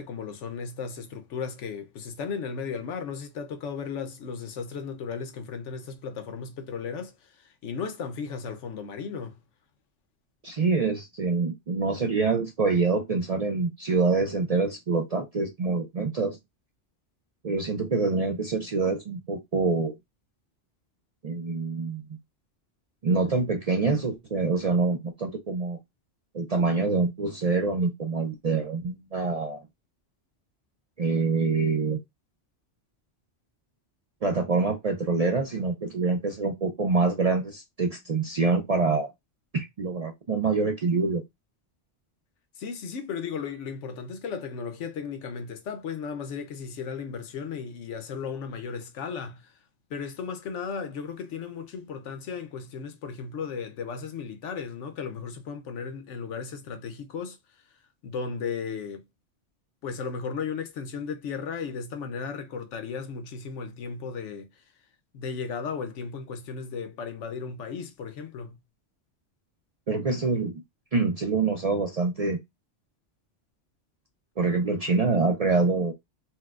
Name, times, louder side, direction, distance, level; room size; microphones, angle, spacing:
voice 1, 0.0-9.4 42.6-49.5 49.9-57.4 58.0-59.1 59.8-64.6 65.1-68.6, left 6 dB, 80° left, 1.0 m, -35 dB
voice 2, 10.4-16.4 17.4-19.9 21.2-22.0 23.0-25.8 26.3-29.6 31.0-32.0 34.2-39.1 39.5-41.2 69.9-70.5 70.9-72.4 74.4-75.9, right 4 dB, 50° right, 0.5 m, -25 dB
4.2 x 2.1 x 2.4 m
omnidirectional pair, 1.2 m